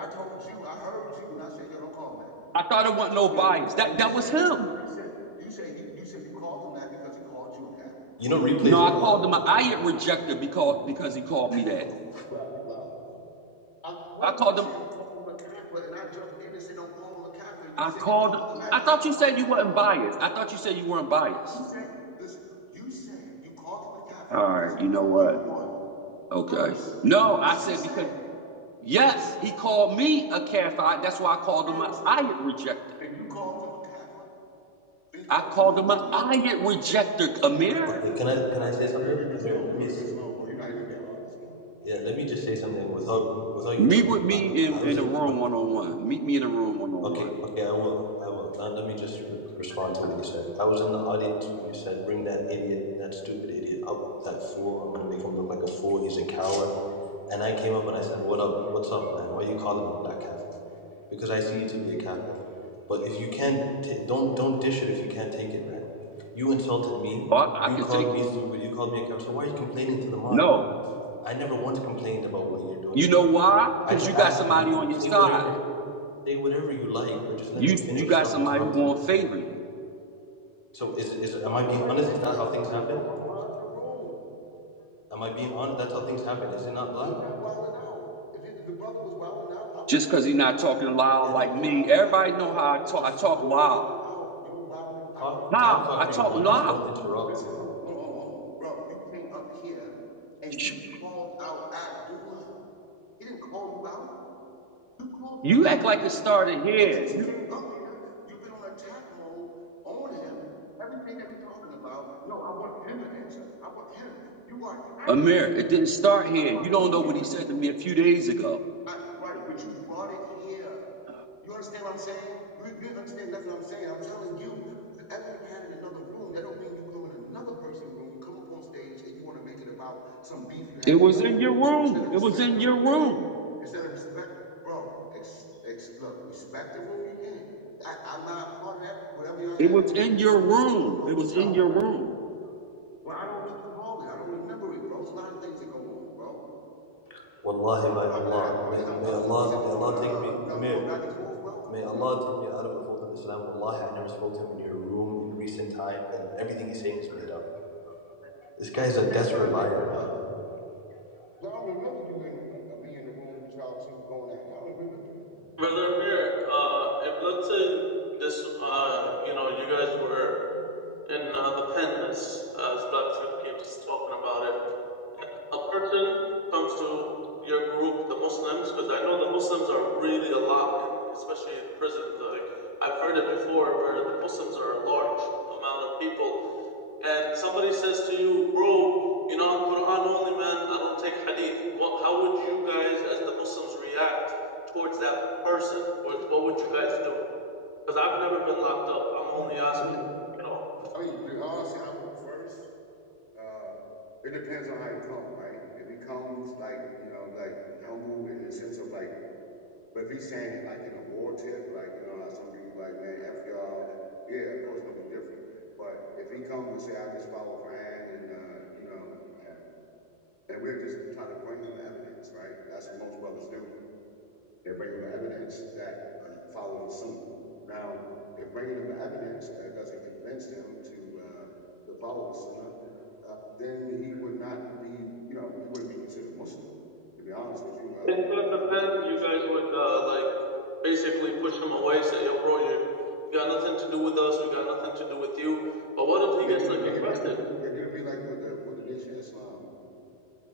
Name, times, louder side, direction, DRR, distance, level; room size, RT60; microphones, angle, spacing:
voice 1, 0.0-2.3 3.0-3.5 3.8-4.4 4.7-5.1 5.4-7.9 10.6-11.2 12.3-13.2 13.8-19.7 21.5-21.9 22.2-22.4 22.7-25.7 26.5-27.0 27.4-28.1 31.7-32.0 33.0-34.3 35.1-36.2 37.5-41.6 50.1-50.3 81.5-84.2 87.0-88.0 88.3-90.6 91.4-92.7 93.3-95.5 96.2-96.6 97.3-99.9 100.4-102.6 103.2-104.1 105.0-105.9 106.8-108.0 108.3-109.5 109.8-110.4 110.8-113.3 113.6-114.2 114.5-115.5 116.2-117.3 117.9-118.2 118.9-120.9 121.4-124.8 125.1-131.6 131.9-133.2 133.6-134.3 134.6-137.5 137.8-142.1 143.0-146.4 147.9-152.1 157.2-157.3 158.2-158.4 159.1-160.1 161.4-165.2 169.9-170.3 170.5-170.6 171.3-171.4 175.2-175.3 176.5-176.7 199.3-199.5 199.8-200.0 200.9-202.6 203.3-203.8 204.2-209.1 209.9-214.0 214.3-215.4 215.8-219.7 220.5-223.7 224.6-227.2 227.7-228.0 228.4-231.5 231.9-232.7 233.2-236.6 237.2-238.3 238.6-239.2 246.4-249.7, equal, 65° left, 0 dB, 5.2 m, -37 dB
voice 2, 2.5-4.7 8.6-10.7 11.0-11.8 14.2-14.7 17.8-18.4 18.7-21.4 24.3-25.4 26.3-26.7 27.0-28.1 28.8-33.0 35.3-37.9 43.8-47.3 67.3-68.2 70.3-70.7 72.9-75.4 77.5-79.6 89.9-93.8 95.5-96.7 100.6-100.7 105.4-107.3 115.1-118.6 130.9-133.3 139.6-142.1, right 4 dB, 70° right, 8 dB, 1.4 m, -23 dB
voice 3, 8.2-9.4 11.5-11.6 12.1-12.2 38.0-39.9 41.8-44.4 44.7-45.1 47.1-47.2 47.5-56.7 57.3-60.4 61.1-62.4 62.9-65.9 66.3-67.3 67.7-70.6 71.2-73.1 73.8-74.7 75.0-75.5 76.2-78.7 80.7-83.0 85.1-87.1 91.2-91.3 93.0-93.1 95.2-95.3 95.6-97.3 147.1-150.8 151.7-157.4 158.6-160.1, left 1 dB, 30° left, 0 dB, 3.2 m, -28 dB
voice 4, 165.6-167.8 168.2-170.3 171.1-174.6 175.1-175.3 175.7-176.2 176.5-177.1 177.4-182.4 182.8-186.3 187.0-188.9 189.3-194.1 194.7-195.2 195.4-197.2 197.9-199.8 200.4-200.9 238.0-240.2 240.8-242.8 243.3-245.6 246.0-247.3, equal, 10° right, -1 dB, 4.4 m, -27 dB
29.0 x 26.5 x 5.8 m, 2.9 s
omnidirectional pair, 1.2 m